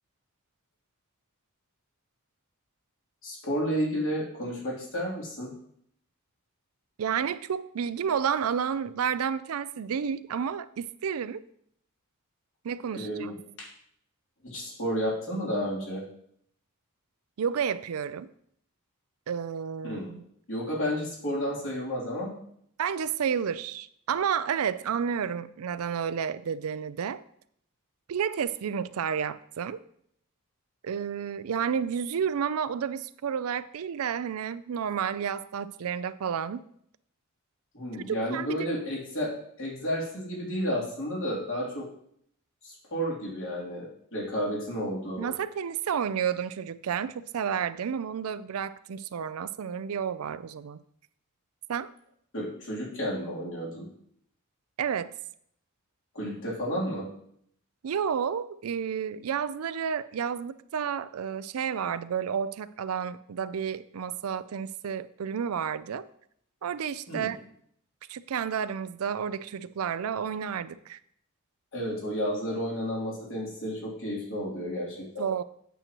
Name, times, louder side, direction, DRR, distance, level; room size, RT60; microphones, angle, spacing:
voice 1, 3.2-5.5 12.9-13.7 14.4-16.0 19.8-20.1 20.5-22.3 37.7-39.3 39.6-41.9 42.6-45.3 52.3-53.9 56.1-57.0 67.1-67.3 71.7-75.3, equal, 65° left, -4 dB, 3.1 m, -32 dB
voice 2, 7.0-11.4 12.6-13.3 17.4-18.3 19.3-20.2 22.8-27.2 28.1-29.8 30.8-36.6 38.1-38.6 45.2-50.8 51.7-51.9 54.8-55.1 57.8-66.0 66.6-67.4 68.1-71.0 75.2-75.4, right 7 dB, 75° right, 14 dB, 0.4 m, -31 dB
9.1 x 7.5 x 3.0 m, 0.67 s
head